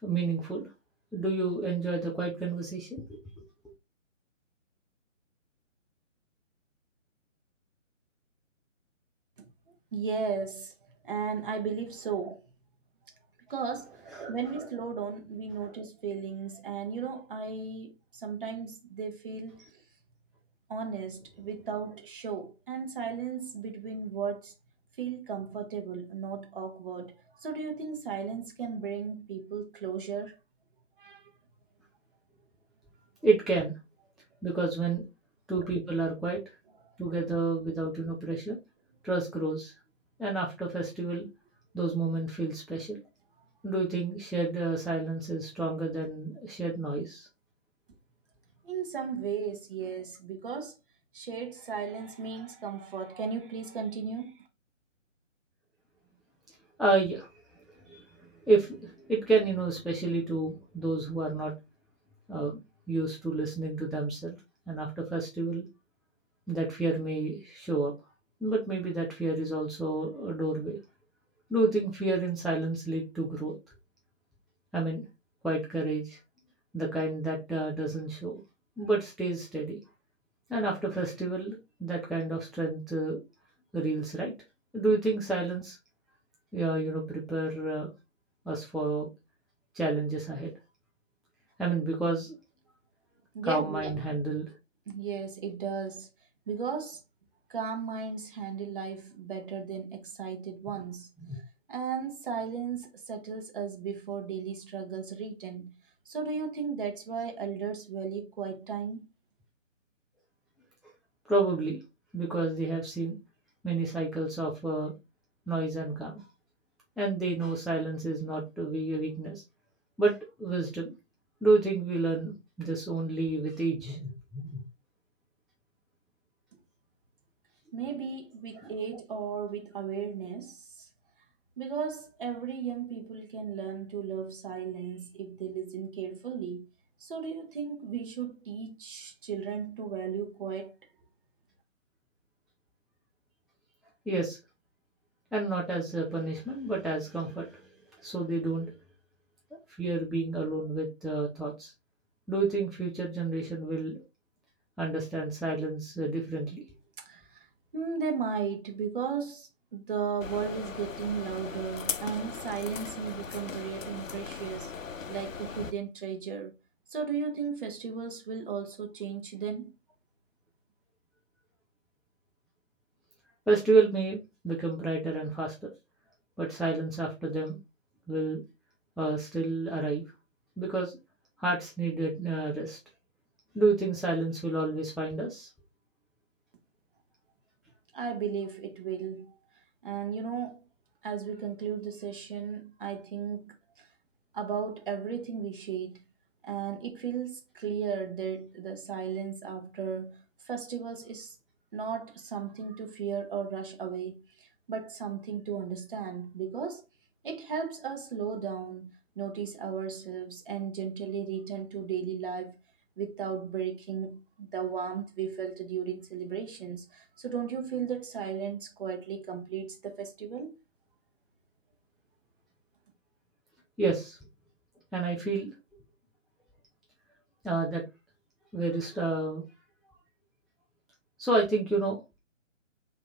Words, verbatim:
meaningful. Do you enjoy the quiet conversation? Yes, and I believe so. Because when we slow down, we notice feelings, and you know, I sometimes they feel honest without show, and silence between words feel comfortable, not awkward. So, do you think silence can bring people closure? It can, because when two people are quiet together without you know pressure, trust grows, and after festival, those moments feel special. Do you think shared uh, silence is stronger than shared noise? In some ways, yes, because shared silence means comfort. Can you please continue? Uh, yeah. If it can, you know, especially to those who are not uh, used to listening to themselves, and after festival, that fear may show up, but maybe that fear is also a doorway. Do you think fear in silence lead to growth? I mean, quiet courage, the kind that uh, doesn't show but stays steady. And after festival, that kind of strength uh, reels, right? Do you think silence, yeah, you know, prepare uh, us for challenges ahead? I mean, because Yeah, calm mind handle. yes, it does. Because calm minds handle life better than excited ones. And silence settles us before daily struggles return. So, do you think that's why elders value quiet time? Probably because they have seen many cycles of uh, noise and calm, and they know silence is not a we- weakness, but wisdom. Do you think we learn this only with age? Maybe with age or with awareness. Because every young people can learn to love silence if they listen carefully. So, do you think we should teach children to value quiet? Yes, and not as a punishment, but as comfort, so they don't fear being alone with uh, thoughts. Do you think future generation will understand silence uh, differently? Hmm, they might, because the world is getting louder and silence may become rare and precious, like a hidden treasure. So, do you think festivals will also change then? Festival may become brighter and faster, but silence after them will uh, still arrive because hearts need uh, rest. Do you think silence will always find us? I believe it will. And you know, as we conclude the session, I think about everything we shared, and it feels clear that the silence after festivals is not something to fear or rush away, but something to understand because it helps us slow down, notice ourselves, and gently return to daily life without breaking the warmth we felt during celebrations. So, don't you feel that silence quietly completes the festival? Yes, and I feel uh, that very. Uh, so I think you know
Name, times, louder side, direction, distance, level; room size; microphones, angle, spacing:
voice 1, 0.0-0.7 1.1-3.0 3.4-3.5 33.2-33.8 34.4-35.0 35.5-36.4 37.0-38.6 39.0-39.7 40.2-41.3 41.7-43.0 43.6-47.3 56.8-57.3 57.9-61.5 62.3-62.6 62.9-64.4 64.7-65.7 66.5-67.9 68.4-70.8 71.5-73.5 74.7-75.1 75.4-76.2 76.7-78.4 78.8-79.8 80.5-83.2 83.7-84.3 84.7-85.8 86.5-87.9 88.5-89.1 89.7-90.5 91.6-92.4 93.4-94.5 101.3-101.4 111.3-111.8 112.1-113.2 113.6-114.9 115.5-116.2 117.0-119.4 120.0-120.9 121.4-124.6 144.1-144.4 145.3-147.5 148.0-148.7 149.5-151.7 152.3-154.0 154.8-156.6 173.5-175.5 176.4-177.6 178.1-178.4 179.0-180.0 180.6-180.9 181.4-182.8 183.5-185.5 223.8-224.2 224.9-225.5 227.4-227.8 228.5-229.4 231.2-232.0, right 3 dB, ahead, 0.3 m, -30 dB
voice 2, 9.9-10.7 11.0-12.4 13.5-19.8 20.7-24.5 25.0-30.4 31.0-31.3 48.6-50.7 51.1-54.4 93.3-94.0 94.9-96.1 96.5-97.0 97.5-101.4 101.7-105.7 106.0-109.0 127.7-130.9 131.6-136.7 137.0-140.7 157.0-157.5 157.7-164.7 165.1-166.5 166.9-169.7 187.9-189.3 189.8-190.6 191.0-193.9 194.3-196.0 196.4-201.4 201.7-206.8 207.2-212.6 213.0-220.5, right 6 dB, 40° right, 1.3 m, -35 dB
sound 1, 160.2-165.7, left 6 dB, 80° left, 0.7 m, -39 dB
4.1 x 2.9 x 3.5 m
figure-of-eight pair, 150°, 39 cm